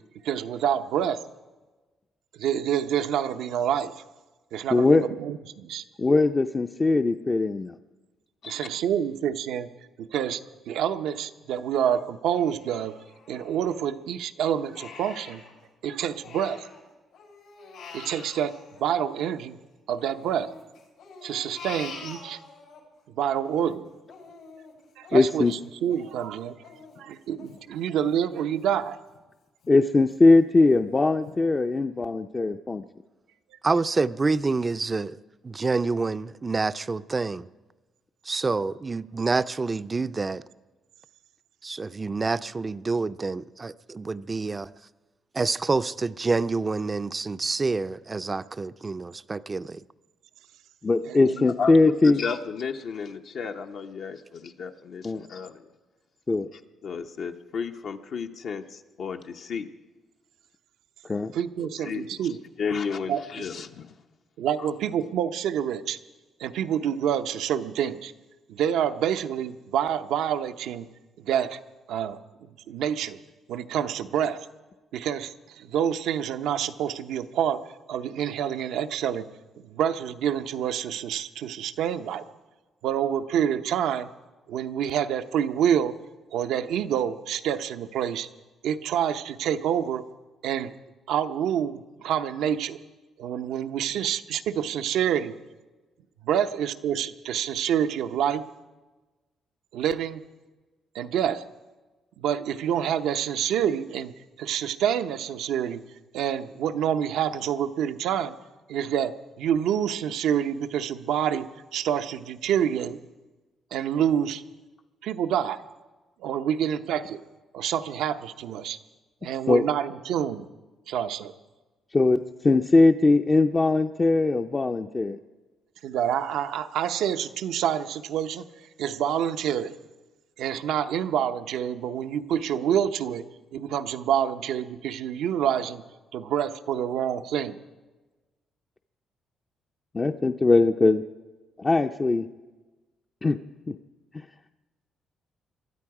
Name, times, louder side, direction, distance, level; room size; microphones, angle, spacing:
voice 1, 0.2-1.2 2.4-3.9 4.5-5.8 8.4-9.7 10.0-10.4 10.7-15.4 15.8-16.7 17.9-19.6 19.9-20.5 21.2-22.4 23.1-23.9 25.0-26.6 27.0-29.0 51.1-51.4 61.3-62.4 63.1-63.2 64.4-66.0 66.4-68.1 68.5-70.9 71.2-71.6 71.9-72.2 72.7-73.2 73.5-74.4 74.9-77.6 77.9-79.3 79.6-82.2 82.8-84.1 84.5-85.9 86.3-88.3 88.6-90.0 90.4-90.7 91.1-92.8 93.2-95.3 96.2-98.4 99.7-100.2 100.9-101.4 102.2-105.8 106.1-108.3 108.7-111.5 111.7-113.0 113.7-114.4 115.0-115.6 116.2-117.2 117.5-118.8 119.2-120.5 120.9-121.3 125.8-128.5 128.8-129.7 130.4-133.3 133.5-135.8 136.1-137.6, right 9 dB, 85° right, 0.7 m, -27 dB
voice 2, 4.7-5.1 6.0-7.8 25.1-25.5 29.7-32.8 50.8-52.2 55.0-55.3 56.3-56.5 61.0-61.3 119.5-119.6 121.9-125.2 139.9-141.0 141.6-142.3 143.2-143.4 143.7-143.8 144.1-144.2, left 3 dB, 25° left, 0.5 m, -21 dB
Crying sobbing, 12.4-14.0 14.4-16.8 17.1-19.5 20.0-22.8 23.2-28.7 29.1-29.2 29.6-30.2 30.7-30.8 31.2-31.4, left 5 dB, 90° left, 7.8 m, -46 dB
voice 3, 33.6-35.2 35.4-37.5 38.2-40.4 41.6-44.7 45.3-49.8, right 3 dB, 30° right, 0.5 m, -27 dB
voice 4, 51.6-55.7 56.5-59.7 61.6-62.3 62.6-63.9 64.6-64.7, left 5 dB, 65° left, 0.8 m, -33 dB
23.0 x 13.0 x 4.9 m
cardioid pair, 90°, 0 cm